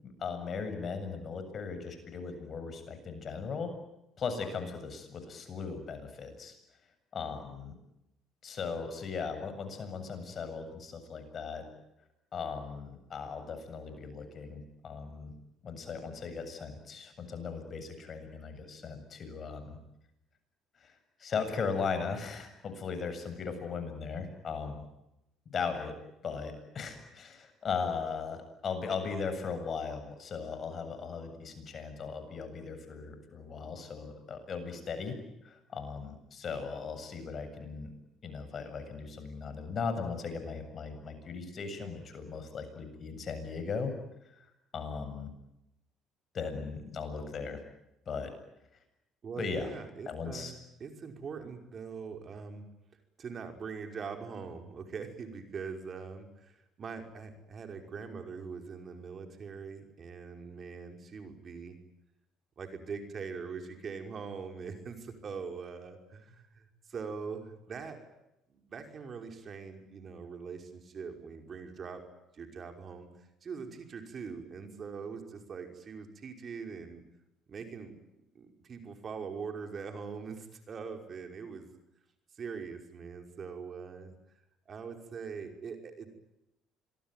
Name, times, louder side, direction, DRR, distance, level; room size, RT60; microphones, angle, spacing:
voice 1, 0.0-3.7 4.2-6.6 7.1-7.7 8.4-11.6 12.3-15.3 15.6-19.8 20.8-20.9 21.2-24.8 25.5-26.0 26.2-35.2 35.4-37.9 38.2-43.9 44.3-44.5 44.7-45.3 46.3-47.6 48.1-48.3 49.4-49.7 50.1-50.5, left 5 dB, 45° left, 8 dB, 7.4 m, -38 dB
voice 2, 49.2-52.6 53.2-61.8 62.6-68.0 68.5-72.0 72.3-77.0 77.5-78.0 78.3-81.8 82.3-84.2 84.7-86.1, right 5 dB, 45° right, 5 dB, 5.5 m, -42 dB
26.5 x 22.0 x 9.2 m, 0.88 s
supercardioid pair, 75°, 0 cm